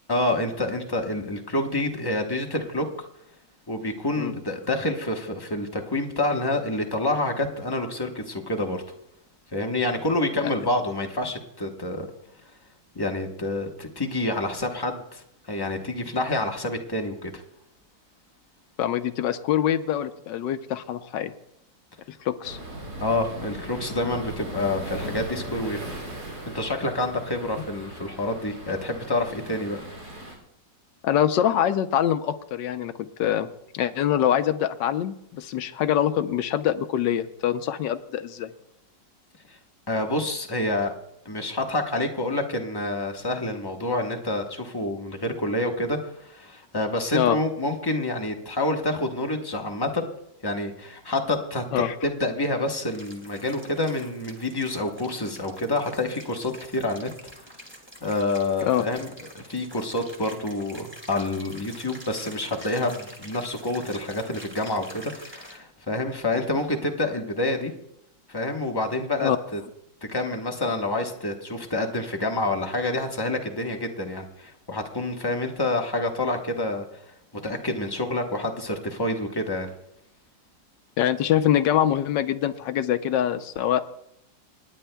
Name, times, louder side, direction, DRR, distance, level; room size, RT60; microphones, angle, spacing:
voice 1, 0.1-3.1 3.7-8.8 9.5-12.1 12.9-17.4 23.0-25.9 26.5-29.8 39.9-40.9 41.2-50.1 50.4-57.1 58.0-67.7 68.3-69.6 70.1-77.0 77.4-79.7, left 2 dB, 15° left, 3 dB, 0.8 m, -28 dB
voice 2, 18.8-21.3 22.1-22.6 31.0-32.9 33.2-33.5 33.7-38.5 47.1-47.4 51.7-51.9 58.6-58.9 69.2-69.4 81.0-83.8, left 10 dB, 80° left, 9 dB, 1.3 m, -24 dB
sound 1, 22.4-30.4, right 1 dB, 90° right, 3.5 m, -38 dB
sound 2, 52.9-65.6, equal, 5° right, 1.8 m, -46 dB
28.0 x 9.9 x 2.2 m, 0.78 s
omnidirectional pair, 1.9 m